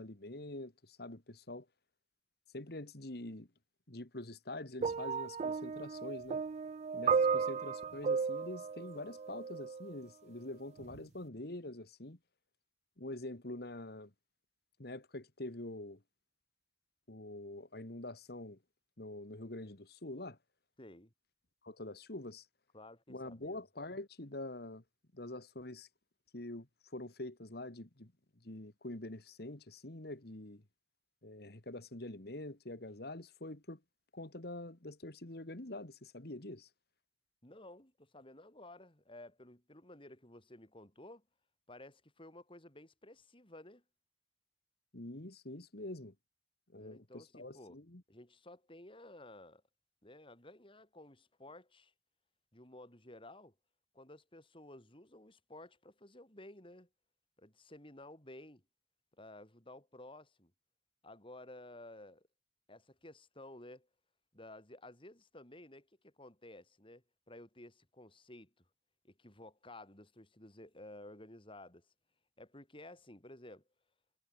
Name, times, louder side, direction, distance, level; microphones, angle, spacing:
voice 1, 0.0-1.7 2.5-3.5 3.9-6.4 6.9-12.2 13.0-14.1 14.8-16.0 17.1-18.6 19.0-20.4 21.6-22.5 23.1-24.8 25.1-25.9 26.3-26.7 26.9-28.1 28.4-30.6 31.2-33.8 34.1-36.7 44.9-46.1 46.7-48.0, left 1 dB, 60° left, 2.2 m, -45 dB
sound 1, 4.8-9.9 10.8-11.0, right 5 dB, 40° right, 0.3 m, -34 dB
voice 2, 7.2-7.5 20.8-21.1 22.7-23.6 37.4-41.2 41.7-43.8 46.8-47.8 48.1-49.6 50.0-51.9 52.5-53.5 53.9-56.9 57.4-58.6 59.2-60.5 61.0-62.3 62.7-63.9 64.3-68.6 69.0-71.9 72.4-73.6, left 1 dB, 30° left, 5.5 m, -54 dB
head